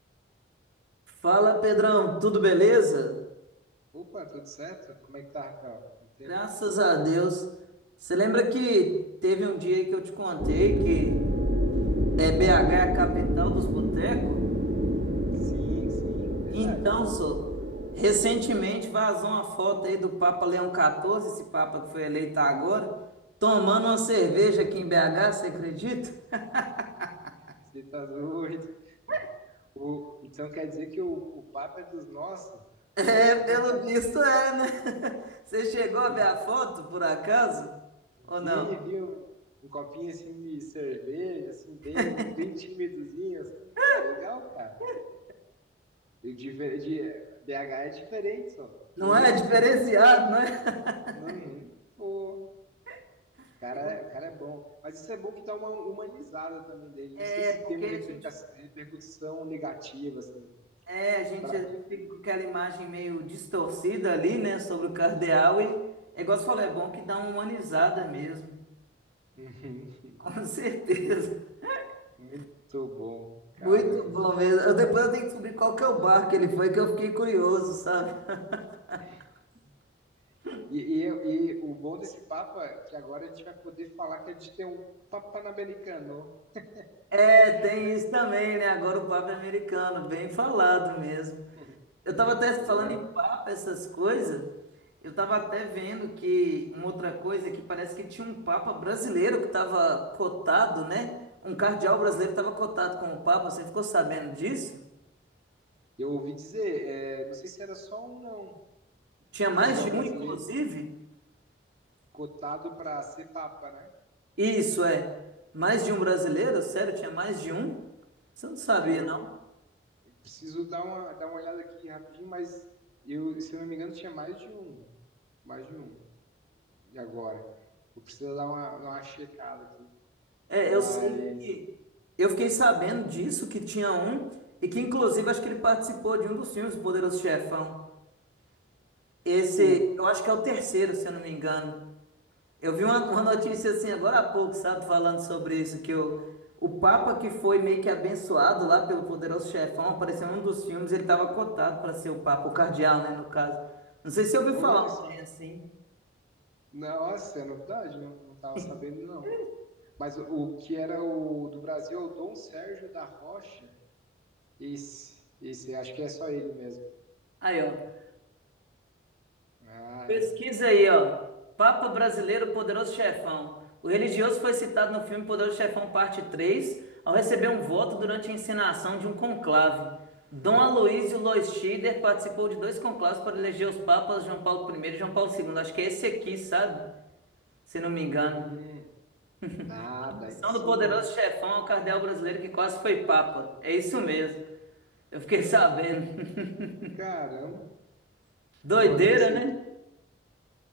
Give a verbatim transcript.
Fala, Pedrão, tudo beleza? Opa, tudo certo? Como é que tá, Rafael? Quanto tempo? Graças a Deus. Você lembra que teve um dia aí que eu te contei que é B H é a capital dos botecos? Sim, sim, verdade. Então, só, recentemente vazou uma foto aí do Papa Leão quatorze, esse Papa que foi eleito agora, tomando uma cerveja aqui em B H, você acredita? Você tá doido. O- então quer dizer que o, o Papa é dos nossos? É, pelo visto é, né? Você chegou a ver a foto, por acaso? Ou Vi, não? vi um, um copinho assim de cerveja, assim, bem, bem timidozinho, assim. Pô, legal, cara. E de, de, B H é diferente, só. Não é diferenciado, né? Uhum. Pô, o cara, é- o cara é bom. Mas isso é bom que dá uma humanizada também dele. Não sei É, se tem porque uma a gente, repercussão repercussão negativa, assim. é, a gente às Pra... vezes fica com aquela imagem meio distorcida ali, né, sobre o cardeal e, é igual você falou, é bom que dá uma humanizada mesmo, com certeza. Muito bom, Muito caramba. bom mesmo. Eu, depois eu tenho que descobrir qual que é o bar que ele foi, que eu fiquei curioso, sabe? E, e, e o bom desse Papa é que agora a gente vai poder falar que a gente tem um Papa Panamericano. É, tem isso também, né? Agora o Papa é americano, bem falado mesmo. Eu tava até falando em É, Papa, essas coisas, eu tava até vendo que uma outra coisa que parece que tinha um Papa brasileiro que tava cotado, né? Um cardeal brasileiro estava cotado com o Papa, você ficou sabendo disso? eu ouvi dizer, é, não sei se era só um, não. Tinha Um mais de cardeal um, brasileiro inclusive? cotado para ser Papa, né? Isso é. Mais de um brasileiro? Sério, tinha mais de um? Você não Cara, sabia, eu não? preciso dar uma, dar uma olhada aqui rapidinho, mas eu, se eu não me engano, tinha mais de um. Mais de um. E agora? Eu preciso dar uma, dar uma checada aqui. É, eu sei Mas. que eu fiquei sabendo disso, que tinha um, e que inclusive acho que ele participou de um dos filmes, o Poderoso Chefão. Esse, eu acho que é o terceiro, se eu não me engano. Eu vi uma, uma notícia assim agora há pouco, sabe, falando sobre isso, que o, o Papa que foi meio que abençoado lá pelo Poderoso Chefão, apareceu em um dos filmes, ele estava cotado para ser o Papa, o cardeal, né, no caso. Não sei se você ouviu falar Olha um trem só. assim. Nossa, é novidade, não, não tava sabendo não. Mas o, o que era o do Brasil é o Dom Sérgio da Rocha. Esse, esse, acho que é só ele mesmo. Aí, ó. Ah, Pesquisa aí, ó. Papa Brasileiro Poderoso Chefão. O religioso foi citado no filme Poderoso Chefão Parte três ao receber um voto durante a encenação de um conclave. Dom Aloysio Lois Schieder participou de dois conclaves para eleger os papas João Paulo primeiro e João Paulo segundo. Acho que é esse aqui, sabe? Se não me engano. hum, nada, aí Missão do sim. Poderoso Chefão ao cardeal brasileiro que quase foi papa. É isso mesmo. Eu fiquei sabendo. Caramba. Pô, Doideira, esse, né?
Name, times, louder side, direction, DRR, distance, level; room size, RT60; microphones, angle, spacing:
voice 1, 1.2-3.2 6.2-7.4 8.1-8.9 9.2-11.2 11.8-11.9 12.2-14.4 16.5-17.4 18.0-22.9 23.4-27.1 29.1-29.3 33.0-35.1 35.5-37.7 38.3-38.7 41.9-42.1 43.8-44.0 44.8-45.0 49.0-51.2 52.9-53.0 57.2-58.0 60.9-61.6 62.1-65.8 66.1-68.5 70.2-71.3 71.6-71.8 73.6-78.6 78.9-79.0 80.4-80.6 87.1-91.4 92.1-94.5 95.0-101.1 101.4-104.7 109.3-110.9 114.4-115.0 115.5-117.8 118.4-119.2 130.5-131.1 131.4-131.6 132.2-134.2 134.6-137.7 139.3-141.7 142.6-146.1 146.6-153.6 154.0-155.6 159.2-159.4 167.4-167.8 170.1-171.1 171.6-173.5 173.8-176.7 177.1-179.9 180.3-186.8 187.7-188.4 189.4-189.7 190.1-194.4 195.1-196.9 198.6-199.5, right 2 dB, 85° right, 2 dB, 4.1 m, -25 dB
voice 2, 3.9-5.8 6.2-6.3 15.3-16.8 27.7-28.9 29.7-32.6 33.5-33.8 36.1-36.2 38.2-39.3 39.6-44.8 46.2-48.7 49.0-49.4 51.1-52.5 53.6-60.6 60.9-61.0 61.4-62.0 69.3-70.2 72.2-72.4 72.7-74.1 79.0-79.2 80.7-84.8 85.1-86.3 86.5-86.8 87.6-87.9 91.6-91.8 92.2-92.3 92.6-93.0 106.0-108.6 109.5-110.4 112.1-113.9 118.7-119.2 120.2-122.6 123.0-124.9 125.4-126.0 126.9-127.4 128.1-129.9 130.7-131.4 139.6-139.8 154.5-155.2 156.7-159.3 160.0-163.7 164.6-166.8 169.6-170.2 188.2-188.9 189.7-191.0 196.9-197.7 198.7-199.5, right 1 dB, 35° right, 2 dB, 3.0 m, -37 dB
sound 1, 10.4-18.6, equal, 55° right, 2.7 m, -28 dB
27.5 x 18.0 x 9.5 m, 0.90 s
head